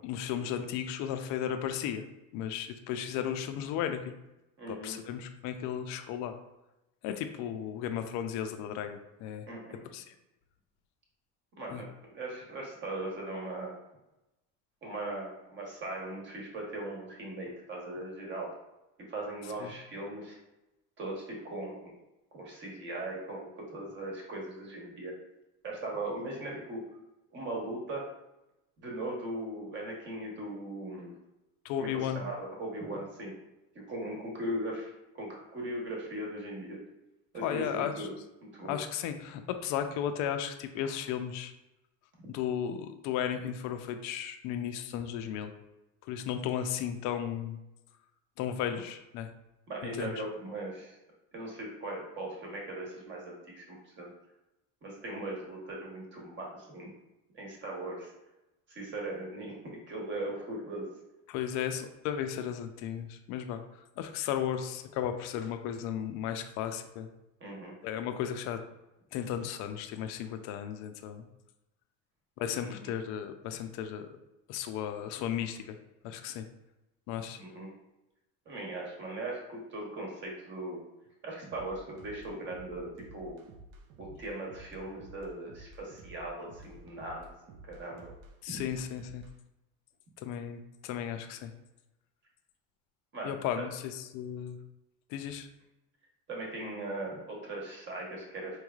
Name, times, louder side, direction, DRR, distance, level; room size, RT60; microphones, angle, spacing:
voice 1, 0.0-2.0 2.3-4.1 4.7-6.4 7.0-9.5 9.9-10.1 11.7-11.8 19.6-19.7 31.6-32.2 37.4-38.1 38.7-41.5 42.3-45.5 46.0-47.6 48.4-49.3 50.0-50.1 61.3-63.6 64.0-67.1 67.8-68.6 69.1-71.3 72.4-74.1 74.5-75.8 76.0-76.5 77.1-77.4 88.4-89.2 90.2-91.5 93.2-94.6 95.1-95.5, left 9 dB, 60° left, 7 dB, 0.4 m, -35 dB
voice 2, 4.6-5.0 9.5-9.7 11.6-13.7 14.8-18.5 19.1-20.4 21.0-21.9 22.3-25.1 25.6-26.9 27.3-28.1 28.8-31.2 31.8-33.3 33.9-34.9 35.2-36.8 37.3-38.1 38.4-38.8 48.7-48.8 49.7-51.0 51.3-54.1 54.8-56.9 57.3-58.1 58.7-60.9 67.4-67.7 72.6-72.9 77.4-77.7 78.5-80.8 81.2-83.4 84.0-87.3 87.7-88.1 88.5-88.6 93.1-93.4 96.3-98.6, right 1 dB, 35° right, -1 dB, 1.1 m, -39 dB
sound 1, 81.5-89.3, right 2 dB, 65° right, 0.6 m, -52 dB
4.5 x 3.1 x 2.3 m, 0.96 s
cardioid pair, 155°, 32 cm